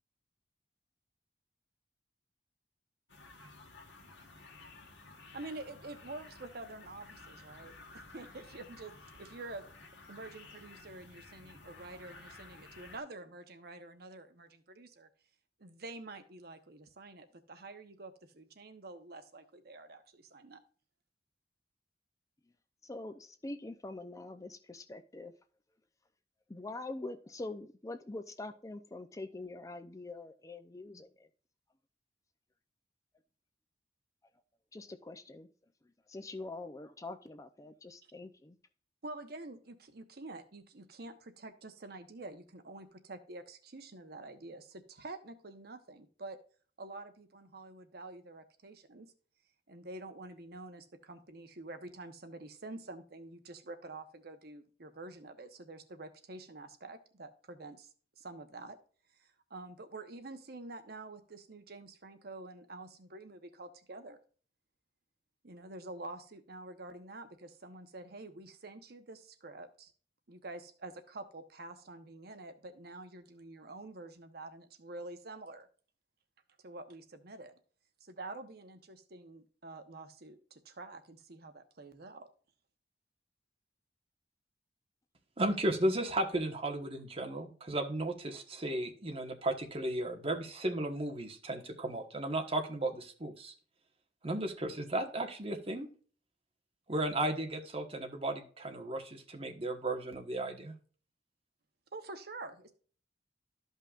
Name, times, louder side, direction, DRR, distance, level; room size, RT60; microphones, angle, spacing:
sound 1, 3.1-13.0, left 3 dB, 85° left, 1.6 m, -54 dB
voice 1, 5.3-8.9 9.2-9.7 10.1-15.1 15.6-20.6 39.0-46.4 46.8-49.1 49.7-57.9 58.2-58.8 59.2-64.2 65.4-69.9 70.3-75.7 76.6-77.5 78.0-82.3 101.9-102.7, right 2 dB, 60° right, 8 dB, 0.9 m, -48 dB
voice 2, 22.8-25.3 26.5-31.3 34.7-35.5 36.1-38.6, left 2 dB, 20° left, 9 dB, 0.5 m, -44 dB
voice 3, 85.4-93.5 94.2-95.9 96.9-100.7, right 1 dB, 35° right, 4 dB, 1.3 m, -34 dB
13.0 x 5.5 x 2.4 m, 0.42 s
head